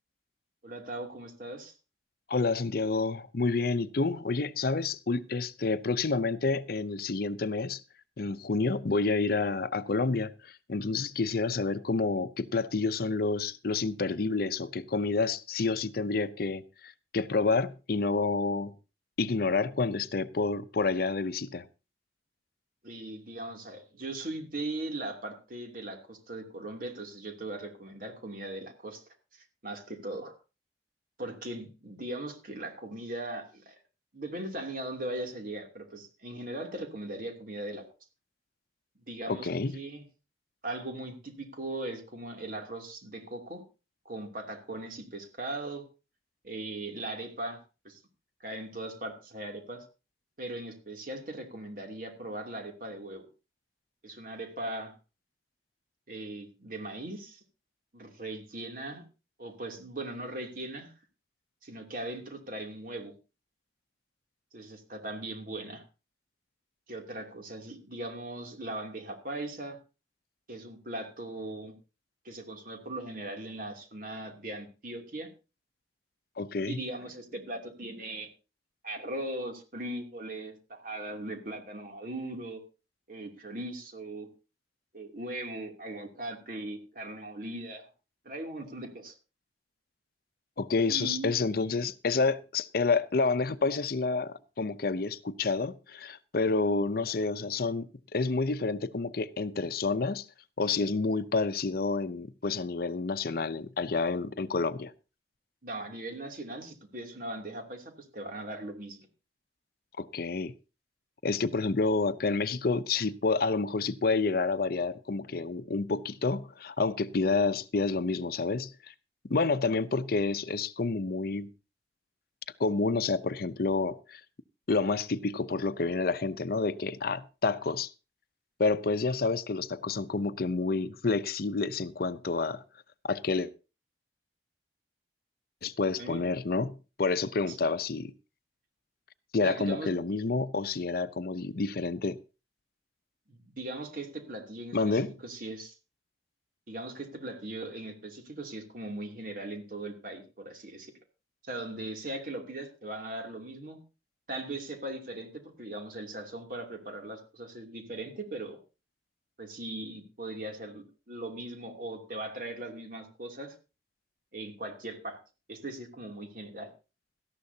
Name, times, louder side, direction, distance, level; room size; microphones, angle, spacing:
voice 1, 0.6-1.7 22.8-29.0 29.3-30.3 31.2-33.8 34.1-37.8 39.1-40.0 40.6-43.6 44.0-45.8 46.4-47.6 47.8-48.0 48.4-49.8 50.4-53.3 54.0-54.9 56.1-57.4 57.9-59.0 59.4-60.9 61.6-63.1 64.5-65.8 66.9-69.8 70.5-71.7 72.2-75.3 76.7-78.3 78.8-82.6 83.1-84.3 84.9-87.9 88.2-89.1 90.9-91.3 105.6-109.1 136.0-136.3 137.5-137.6 139.4-139.9 143.3-145.7 146.7-150.9 151.4-153.8 154.3-158.6 159.4-163.5 164.3-165.2 165.5-166.7, right 1 dB, 50° right, 2.9 m, -39 dB
voice 2, 2.3-7.8 8.2-18.7 19.2-21.7 39.3-39.8 76.4-76.8 90.6-100.3 100.6-104.9 110.0-110.5 111.2-118.9 119.3-121.5 122.6-124.2 124.7-127.9 128.6-132.6 133.1-133.5 135.6-138.1 139.3-142.2 144.7-145.1, left 3 dB, 55° left, 0.6 m, -29 dB
18.0 x 13.0 x 2.8 m
head